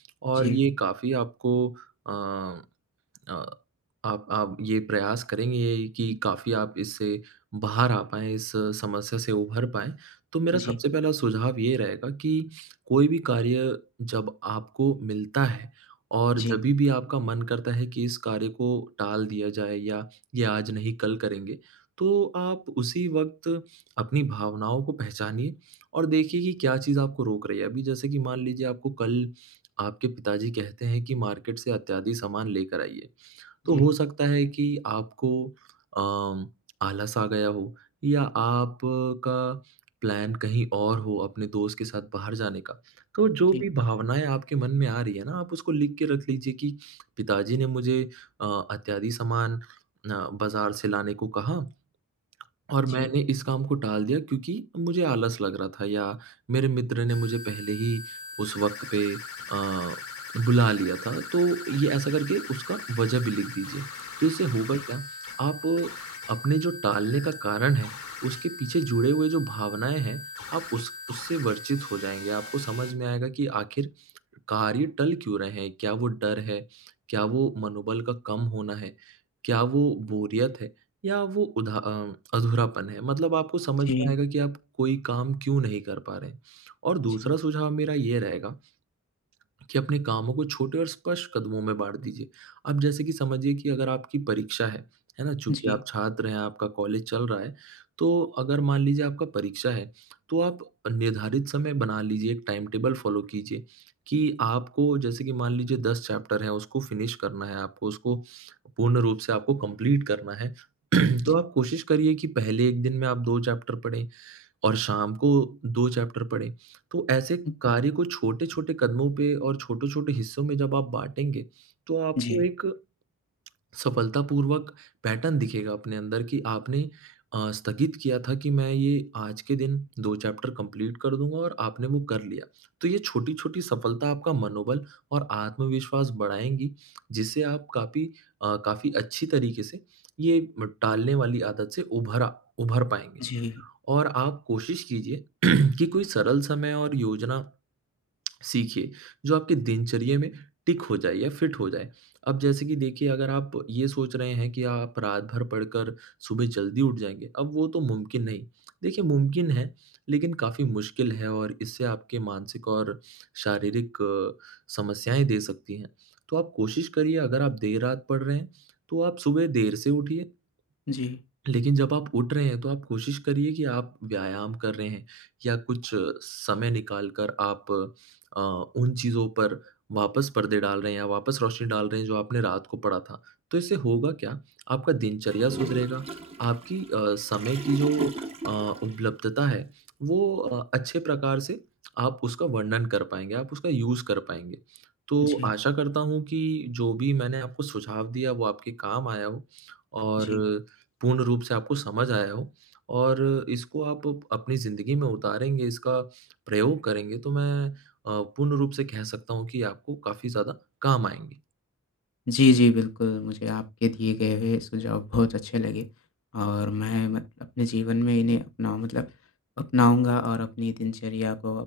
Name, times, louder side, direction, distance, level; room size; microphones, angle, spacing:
voice 1, 0.2-2.6 3.3-3.6 4.0-15.7 16.1-21.6 22.0-23.7 24.0-25.6 25.9-29.3 29.8-33.1 33.4-35.5 35.9-36.5 36.8-37.7 38.0-39.6 40.0-42.8 43.1-49.6 50.0-51.7 52.7-59.2 59.5-60.0 60.3-63.9 64.2-65.1 65.4-73.9 74.5-76.6 77.1-78.9 79.4-80.7 81.0-88.6 89.7-94.8 95.2-99.9 100.3-103.6 104.1-108.5 108.8-110.6 110.9-116.5 116.9-121.5 121.9-122.8 123.7-132.5 132.8-136.8 137.1-138.1 138.4-139.8 140.2-143.2 143.6-147.5 148.4-151.9 152.3-158.4 158.8-159.7 160.1-165.9 166.3-168.5 168.9-170.3 171.5-177.9 178.4-179.6 179.9-183.2 183.5-189.7 190.0-191.6 192.0-194.6 195.1-200.6 201.0-202.5 202.9-206.1 206.5-211.4, right 5 dB, 65° right, 0.5 m, -27 dB
sound 1, 57.1-72.9, left 4 dB, 85° left, 2.1 m, -40 dB
voice 2, 95.5-95.8 122.2-122.5 143.2-143.6 170.9-171.2 195.2-195.5 200.2-200.4 212.3-215.9 216.3-217.2 217.6-219.1 219.6-221.6, left 3 dB, 70° left, 0.8 m, -25 dB
Gurgling / Toilet flush, 185.3-189.0, right 2 dB, 30° right, 1.0 m, -36 dB
13.0 x 4.4 x 2.3 m
head